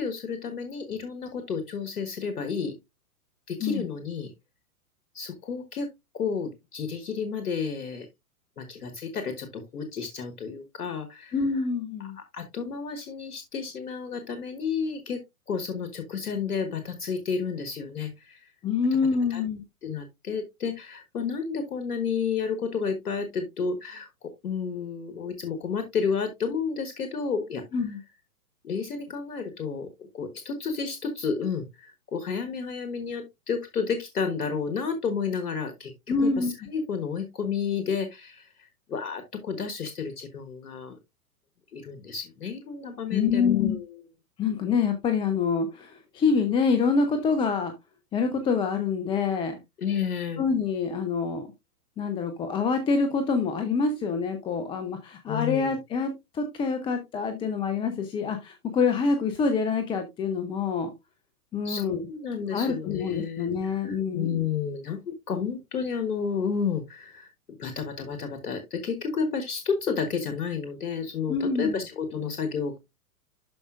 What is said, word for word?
をするためにいろんなことを調整すればいい、できるうん。のに、そこを結構ギリギリまで、まあ、気がついたらちょっと放置しちゃうというか、うーん。あ後回しにしてしまうがために、結構その直前でバタついているんですよね。うーバタバタバタっん。てなって、で、ま、なんでこんなにやることがいっぱいあってと、こうーん、もういつも困ってるわって思うんですけど、いや、うん。冷静に考えると、こう一つじ一つ、うん、こう早め早めにやっておくとできたんだろうなと思いながら、結局やっぱうん。最後の追い込みで、わーっとこうダッシュしてる自分がいるんですよね、いろんな場うー面で。うん。ん。なんかね、やっぱりあの、日々ね、いろんなことがやることがあるんで、ええ。そうにあの、なんだろう、こう慌てることもありますよね。こう、あ、ま、あれやうん。やっときゃよかったっていうのもありますし、あ、もうこれ早く急いでやらなきゃっていうのも、うそん、うなんですよあると思うんですよね。ね。ううん。ん、なんかほんとにあの、うん、バタバタバタバタ、で、結局やっぱり一つだけじゃないので、その例えばうん。仕事の作業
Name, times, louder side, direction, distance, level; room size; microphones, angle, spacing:
voice 1, 0.0-2.7 3.5-4.3 5.1-5.9 6.1-8.1 8.6-11.6 12.0-15.2 15.5-18.5 19.3-19.4 19.8-28.0 28.6-41.0 41.7-44.0 49.8-50.4 55.3-55.7 61.6-67.3 67.6-72.8, left 6 dB, 80° left, 1.4 m, -31 dB
voice 2, 11.3-12.2 18.6-19.6 27.7-28.0 36.1-36.5 43.1-43.8 44.4-47.7 48.1-49.6 50.4-51.5 52.0-60.9 61.5-62.1 62.5-64.4 71.3-71.8, left 5 dB, 10° left, 0.5 m, -26 dB
12.0 x 4.8 x 2.4 m
hypercardioid pair, 115°, 45 cm